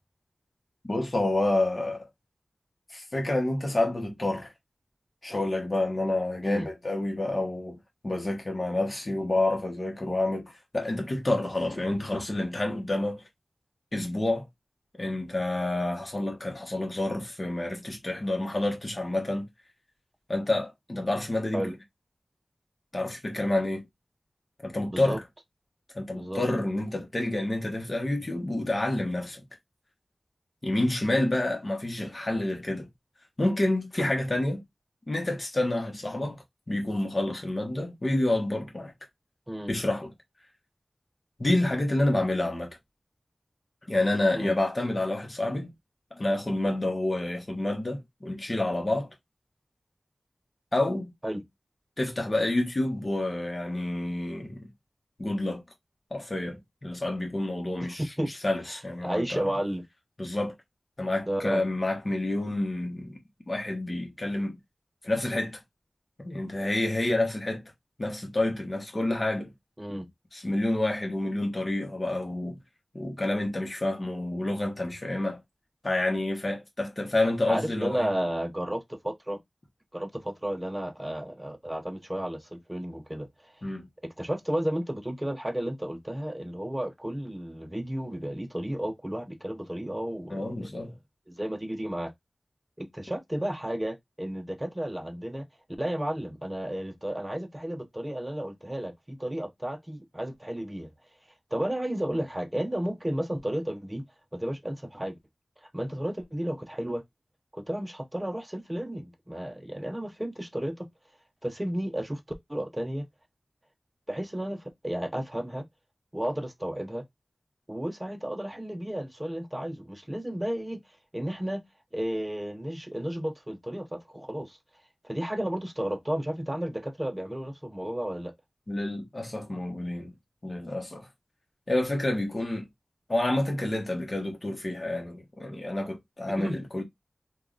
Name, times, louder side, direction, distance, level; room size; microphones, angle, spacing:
voice 1, 0.8-2.1 2.9-4.5 5.2-13.2 13.9-14.4 15.0-19.5 20.3-21.7 22.9-23.9 24.6-25.2 25.9-29.4 30.6-32.9 33.4-34.6 35.1-36.4 36.7-38.9 39.7-40.1 41.4-42.8 43.9-45.7 46.1-49.1 50.7-51.1 52.0-54.7 55.2-55.6 56.1-59.5 60.2-60.6 61.0-63.2 63.5-64.6 65.0-65.6 66.2-67.6 68.0-69.5 70.3-72.6 72.9-75.4 75.8-78.1 83.6-83.9 90.3-90.9 128.7-130.1 130.4-131.1 131.7-132.6 133.1-136.8, left 1 dB, 45° left, 0.9 m, -28 dB
voice 2, 26.1-26.4 39.5-39.8 44.3-44.6 51.2-51.4 57.8-58.3 59.0-59.8 61.3-61.6 69.8-70.1 77.5-79.4 79.9-83.5 84.2-91.0 91.3-92.1 92.8-95.5 95.8-100.9 101.5-104.1 104.3-105.2 105.7-107.0 107.5-110.9 111.4-112.2 112.5-113.1 114.1-115.6 116.1-117.0 117.7-120.8 121.1-121.6 121.9-124.6 125.0-128.3 136.3-136.6, right 1 dB, 20° right, 0.6 m, -33 dB
3.4 x 2.3 x 2.4 m
wide cardioid pair, 55°, 0 cm